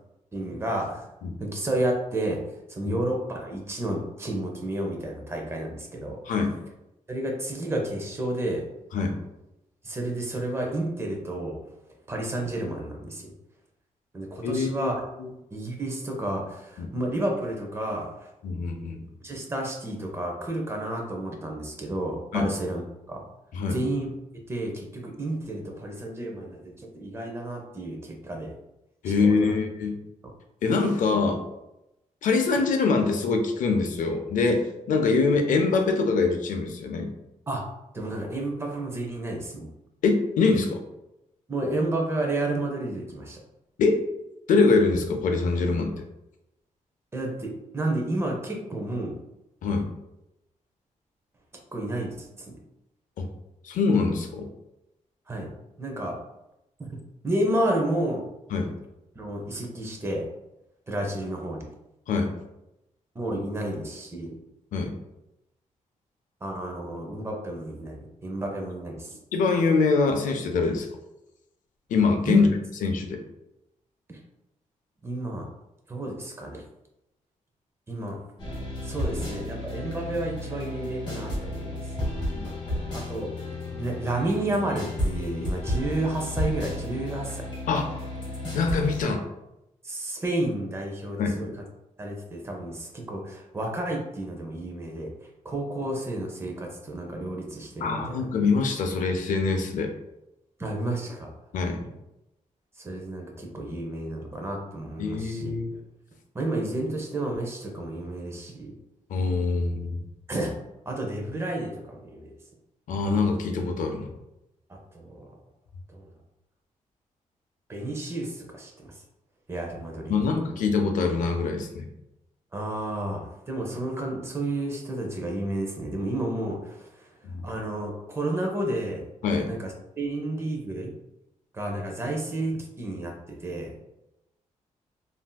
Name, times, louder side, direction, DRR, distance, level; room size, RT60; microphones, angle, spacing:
voice 1, 0.3-1.0 1.4-2.4 2.7-6.2 7.1-8.6 9.8-11.6 12.1-13.3 14.1-15.0 15.5-18.3 19.2-22.8 23.1-23.2 23.7-24.1 24.5-28.6 29.2-29.5 37.5-37.6 37.9-39.7 41.5-43.4 47.1-49.2 51.7-52.3 55.3-55.5 55.8-56.2 56.8-56.9 57.2-58.3 59.2-60.3 60.9-61.6 63.2-64.4 66.4-69.1 72.3-72.5 74.1-74.2 75.0-75.5 75.9-76.6 77.9-78.2 78.8-81.8 82.3-82.6 82.9-83.3 83.7-87.4 89.8-91.5 92.0-95.1 95.4-98.2 100.6-101.3 102.8-105.8 106.3-108.7 110.3-110.6 110.9-112.3 114.7-115.2 115.9-116.1 117.7-118.9 119.5-120.2 122.5-126.8 127.4-129.0 129.5-130.9 131.5-133.7, right 1 dB, 20° right, 1 dB, 0.6 m, -31 dB
voice 2, 6.2-6.6 8.9-9.1 14.4-14.9 15.2-15.3 16.8-16.9 18.4-19.0 22.3-22.5 23.5-23.8 29.0-30.0 30.6-31.4 32.2-37.1 40.0-40.8 43.8-44.0 44.5-45.9 49.6-49.9 53.2-53.3 53.6-54.5 58.5-58.7 62.1-62.3 64.7-64.9 69.3-70.9 71.9-72.5 72.8-73.2 87.7-87.9 88.5-89.2 91.2-91.3 97.8-99.9 101.5-101.8 105.0-105.7 109.1-110.0 112.9-114.1 120.1-121.9 127.2-127.4 129.2-129.5, left 4 dB, 80° left, 4 dB, 0.5 m, -24 dB
sound 1, 78.4-89.0, left 1 dB, 35° left, 1.2 m, -32 dB
3.4 x 2.6 x 2.2 m, 0.90 s
cardioid pair, 125°, 13 cm